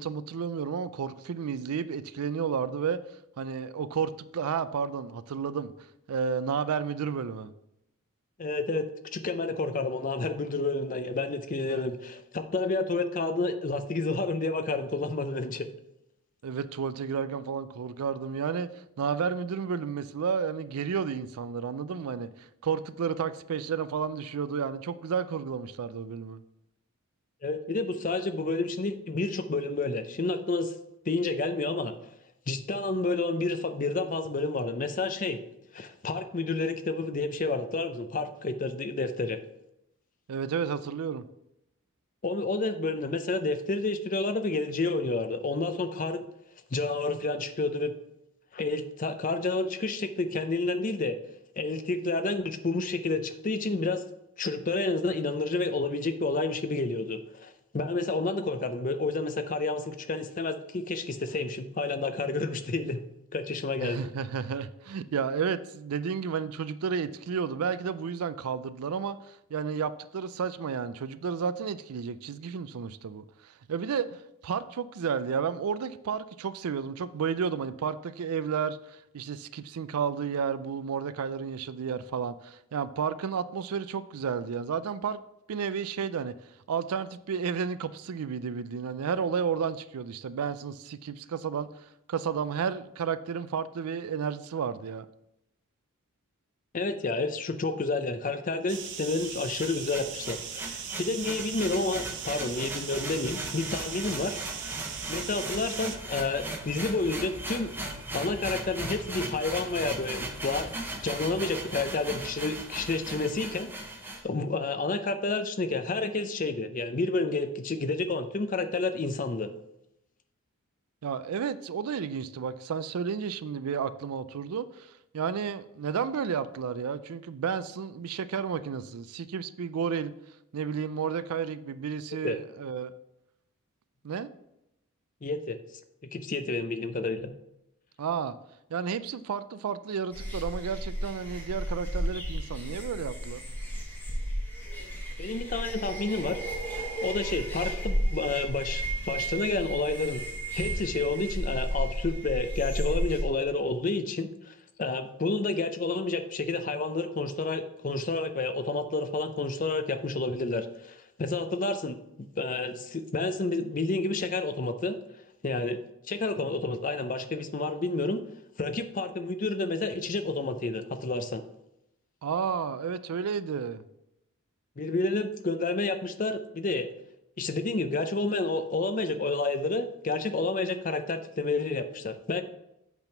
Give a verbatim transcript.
tam hatırlamıyorum ama korku filmi izleyip etkileniyorlardı ve hani o korktukla ha pardon hatırladım. Ee, Naber Müdür bölümü. Evet, evet. Küçükken ben de korkardım o haber müdür bölümünden ya. Ben de Evet. etkilenirdim. Hatta bir yer tuvalet kağıdı lastik izi var mı diye bakardım kullanmadan önce. Evet, tuvalete girerken falan korkardım. Yani Naber Müdür bölümü mesela yani geriyordu insanları, anladın mı? Hani korktukları taksi peşlerine falan düşüyordu. Yani çok güzel kurgulamışlardı o bölümü. Evet, bir de bu sadece bu bölüm için değil, birçok bölüm böyle. Şimdi aklıma deyince gelmiyor ama ciddi anlamda böyle olan bir, birden fazla bölüm vardı. Mesela şey, Park Müdürleri kitabı diye bir şey vardı. Hatırlar mısın? Park kayıtları defteri. Evet, evet, hatırlıyorum. O, o da bölümde mesela defteri değiştiriyorlardı ve geleceği oynuyorlardı. Ondan sonra kar canavarı falan çıkıyordu ve el, ta- kar canavarı çıkış şekli kendiliğinden değil de elektriklerden güç bulmuş şekilde çıktığı için biraz çocuklara en azından inandırıcı ve olabilecek bir olaymış gibi geliyordu. Ben mesela ondan da korkardım. Böyle, o yüzden mesela kar yağmasını küçükken istemezdim ki keşke isteseymişim. Hala daha kar görmüş değildim. Kaç yaşıma geldim. Ya evet, dediğin gibi hani çocukları etkiliyordu. Belki de bu yüzden kaldırdılar ama yani yaptıkları saçma yani. Çocukları zaten etkileyecek. Çizgi film sonuçta bu. Ya bir de park çok güzeldi ya. Ben oradaki parkı çok seviyordum. Çok bayılıyordum. Hani parktaki evler, işte Skips'in kaldığı yer, bu Mordecai'ların yaşadığı yer falan. Yani parkın atmosferi çok güzeldi ya. Zaten park bir nevi şeydi, hani alternatif bir evrenin kapısı gibiydi bildiğin. Hani her olay oradan çıkıyordu işte. Benson, Skips, kasadan kasadam, her karakterin farklı bir enerjisi vardı ya. Evet ya, hepsi çok, çok güzel yani. Karakterlerin sistemlerini aşırı güzel yapmışlar. Bir de niye bilmiyorum ama pardon niye bilmiyorum demeyeyim. Bir tahminim var. Mesela hatırlarsan e, dizi boyunca tüm ana karakterlerin hepsi bir hayvan veya böyle daha canlanamayacak bir karakterlerin kişileri- kişileştirmesiyken e, ana karakterler dışındaki herkes şeydi. Yani bir bölüm gelip gide- gidecek olan tüm karakterler insandı. Ya evet, o da ilginçti, bak sen söyleyince şimdi bir aklıma oturdu. Yani neden böyle yaptılar ya? Çünkü Benson bir şeker makinesi, Skips bir goril, ne bileyim Mordecai Rigg bir birisi Yeti. e, ne? Yeti. Ekip Yeti benim bildiğim kadarıyla. Aa, yani hepsi farklı farklı yaratıklar ama gerçekten hani diğer karakterler hep insan. Niye böyle yaptılar? Benim bir tane tahminim var. O da şey, parkta e, baş, başlarına gelen olayların hepsi şey olduğu için, e, absürt ve gerçek olamayacak olaylar olduğu için e, bunu da gerçek olamayacak bir şekilde hayvanları konuşturarak, konuşturarak veya otomatları falan konuşturarak yapmış olabilirler. Mesela hatırlarsın, e, Benson bildiğin gibi şeker otomatı. Yani şeker otomatı, aynen, başka bir ismi var mı bilmiyorum. Rakip parkın müdürü de mesela içecek otomatıydı hatırlarsan. Aa, evet öyleydi. Birbirlerine gönderme yapmışlar. Bir de işte dediğim gibi gerçek olmayan olamayacak olayları gerçek olamayacak karakter tiplemeleriyle yapmışlar. Ben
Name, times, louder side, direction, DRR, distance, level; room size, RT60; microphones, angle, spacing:
voice 1, 0.0-3.0 3.4-5.7 6.1-7.5 11.7-11.8 16.4-26.4 40.3-41.2 63.8-85.2 85.5-86.3 86.7-91.7 92.1-95.1 121.0-130.1 130.5-132.9 134.0-134.3 138.0-138.4 138.7-143.4 172.2-173.8, right 6 dB, 80° right, 15 dB, 0.4 m, -32 dB
voice 2, 8.4-8.9 9.1-15.7 27.4-30.7 31.1-32.0 32.5-35.4 35.7-39.4 42.2-46.3 46.7-47.9 48.5-51.2 51.6-54.0 54.4-63.0 63.3-64.0 96.7-104.4 104.6-104.7 105.1-107.7 108.1-110.7 111.0-113.7 114.0-119.5 132.2-132.4 135.2-135.6 136.0-137.3 145.2-146.4 146.7-150.2 150.5-165.0 165.4-165.8 166.1-168.2 168.6-171.4 174.8-176.9 177.4-182.4, left 3 dB, 35° left, 10 dB, 0.5 m, -30 dB
sound 1, 98.7-106.0, right 8 dB, 55° right, 0.7 m, -39 dB
sound 2, 99.2-114.2, right 1 dB, 10° right, 0.8 m, -38 dB
sound 3, 140.1-153.2, right 1 dB, 10° left, 1.3 m, -33 dB
8.1 x 3.5 x 5.7 m, 0.85 s
head